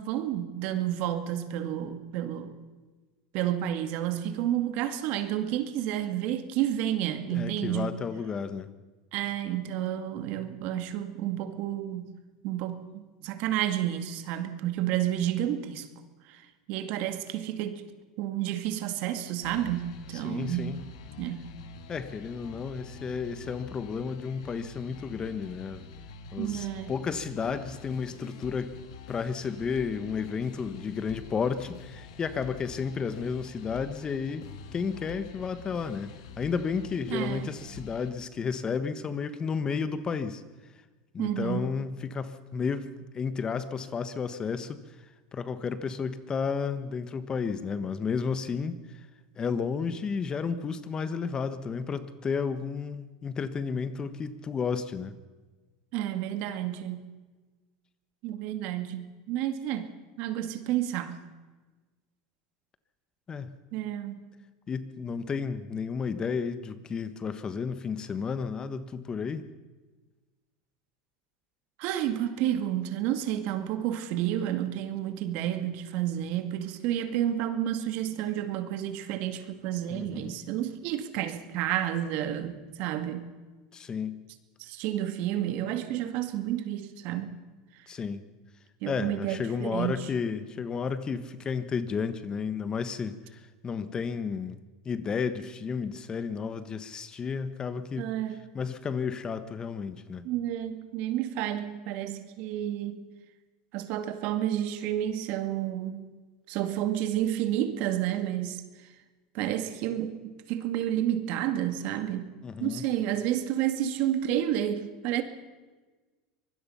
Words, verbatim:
vão dando voltas pelo, pelo, pelo país, elas ficam num lugar só. Então, quem quiser ver, que venha, É que vá até o entende? lugar, né? É, então eu, eu acho um pouco, um pouco sacanagem isso, sabe? Porque o Brasil é gigantesco. E aí parece que fica um difícil acesso, sabe? Sim, Então, sim. é. É, querendo ou não, esse é, esse é um problema de um país ser muito grande, né? As É. poucas cidades têm uma estrutura para receber um evento de grande porte e acaba que é sempre as mesmas cidades e aí quem quer que vá até lá, né? Ainda bem que geralmente É. essas cidades que recebem são meio que no meio do país. Uhum. Então fica meio, entre aspas, fácil acesso para qualquer pessoa que está dentro do país, né? Mas mesmo assim é longe e gera um custo mais elevado também para tu ter algum entretenimento que tu goste, né? É verdade. É verdade. Mas é, água a se pensar. É. É. E não tem nenhuma ideia aí do que tu vai fazer no fim de semana, nada, tu por aí? Ai, boa pergunta. Não sei, tá um pouco frio, eu não tenho muita ideia do que fazer. Por isso que eu ia perguntar alguma sugestão de alguma coisa diferente para fazer, mas eu não queria ficar em casa, sabe? Sim, Assistindo filme. Eu acho que eu já faço muito isso, sabe? sim. Ter alguma É, ideia chega uma hora diferente. que chega uma hora que fica entediante, né? Ainda mais se não tem ideia de filme, de série nova de assistir, acaba que Ai, começa a ficar meio chato realmente, né? né, nem me fale. Parece que as plataformas de streaming são, são fontes infinitas, né? Mas parece que eu fico meio limitada, sabe? Não Uhum. sei, às vezes tu vai assistir um trailer, parece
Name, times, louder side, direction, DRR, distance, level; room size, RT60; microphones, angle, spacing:
voice 1, 0.0-2.6 3.3-8.0 9.1-12.2 12.4-15.9 16.3-16.4 16.7-17.8 18.2-20.8 21.2-21.5 26.4-27.0 37.1-37.5 41.2-41.7 55.9-57.0 58.2-61.2 63.7-64.3 71.8-83.3 84.6-87.4 88.8-90.1 98.0-98.4 100.2-103.1 103.7-106.1 106.5-108.6 109.3-112.3 112.6-115.2, right 11 dB, 60° right, 9 dB, 2.1 m, -30 dB
voice 2, 7.3-8.7 20.2-20.8 21.9-25.8 26.3-28.7 29.1-34.5 34.7-40.4 41.1-42.9 43.1-49.1 49.4-55.1 63.3-63.5 64.7-69.4 79.9-80.4 83.7-84.2 87.9-88.2 88.9-94.6 94.8-98.1 98.5-100.3 112.4-112.8, left 5 dB, 25° left, 12 dB, 1.3 m, -32 dB
sound 1, 19.4-38.1, left 5 dB, 80° left, 2.3 m, -46 dB
24.5 x 20.0 x 5.7 m, 1.3 s
supercardioid pair, 120°, 3 cm